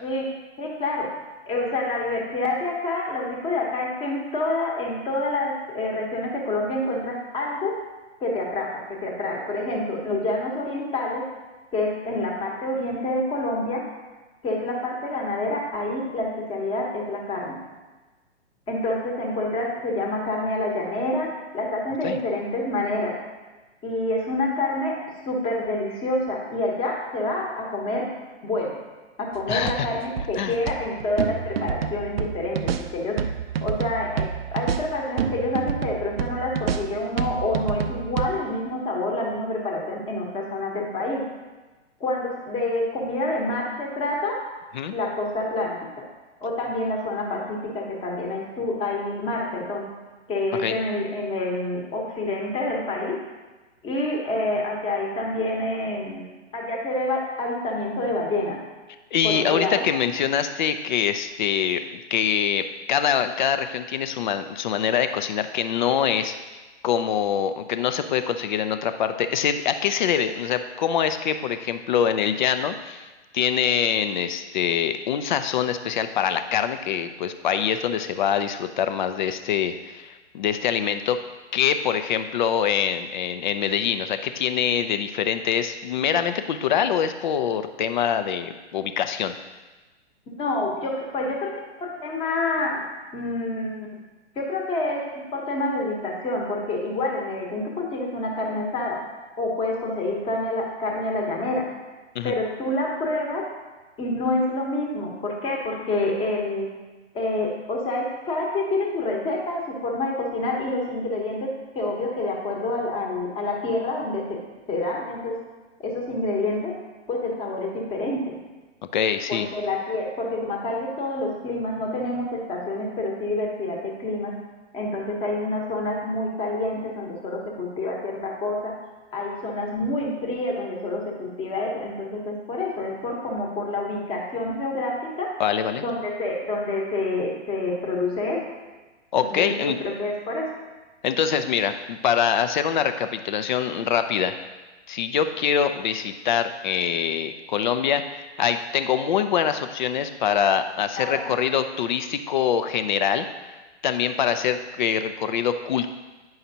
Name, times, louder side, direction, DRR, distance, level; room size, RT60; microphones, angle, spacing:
voice 1, 0.6-1.1 1.5-7.8 8.2-11.3 11.7-13.8 14.4-17.6 18.7-23.1 23.8-25.0 25.2-28.1 28.4-28.8 29.2-33.2 33.6-41.3 42.0-44.4 44.9-46.0 46.4-49.9 50.3-53.2 53.8-56.2 56.5-58.6 59.2-59.8 90.4-92.8 93.1-93.9 94.4-99.0 99.4-101.6 102.2-103.5 104.0-106.7 107.1-114.4 114.7-115.4 115.8-116.7 117.1-118.4 119.3-124.3 124.7-128.8 129.1-135.3 135.8-138.4 139.2-140.5 151.0-151.2, left 2 dB, 15° left, 0 dB, 1.1 m, -27 dB
sound 1, 29.4-38.3, right 7 dB, 55° right, 0.5 m, -29 dB
voice 2, 29.5-29.9 30.4-30.6 44.7-44.9 50.5-50.7 59.1-61.8 62.1-73.1 73.3-81.2 81.5-89.3 102.1-102.3 118.9-119.5 135.4-135.8 139.1-139.8 141.0-144.3 144.9-153.3 153.8-155.9, left 8 dB, 40° left, 9 dB, 0.5 m, -24 dB
9.1 x 5.7 x 2.8 m, 1.2 s
figure-of-eight pair, 130°, 36 cm